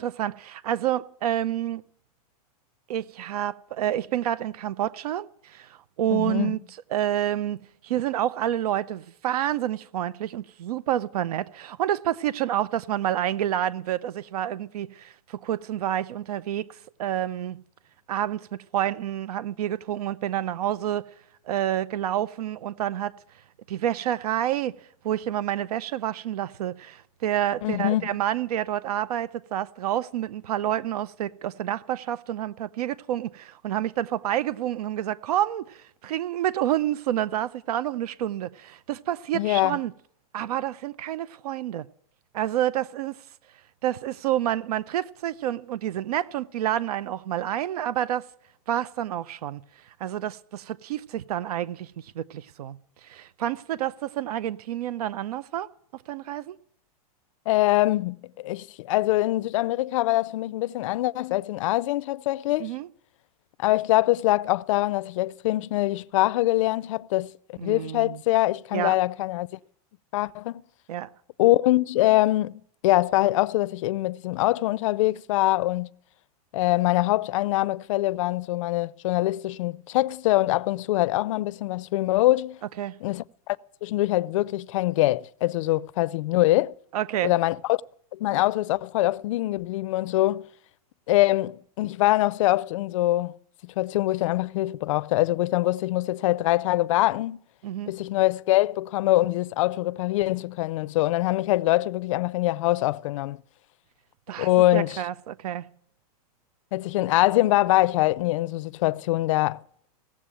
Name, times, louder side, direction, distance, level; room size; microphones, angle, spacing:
voice 1, 0.0-1.8 2.9-6.6 6.9-7.6 7.8-17.6 18.1-18.5 18.7-21.0 21.5-23.2 23.7-24.8 25.0-39.9 40.3-41.9 42.3-43.2 43.8-48.3 48.7-49.6 50.0-55.7 56.1-56.6 62.6-62.9 67.6-68.2 68.7-68.9 70.9-71.1 82.8-83.0 86.9-87.3 97.6-97.9 104.3-105.7, right 12 dB, 75° right, 0.6 m, -28 dB
voice 2, 6.1-6.6 27.6-28.2 39.3-39.8 57.5-62.7 63.6-69.5 70.1-70.6 71.4-75.9 76.5-82.6 83.0-86.7 87.2-87.8 88.1-90.5 91.1-93.4 93.6-97.4 97.9-103.4 104.4-105.0 106.7-109.6, left 17 dB, 55° left, 0.5 m, -24 dB
16.5 x 7.5 x 8.9 m
supercardioid pair, 155°, 20 cm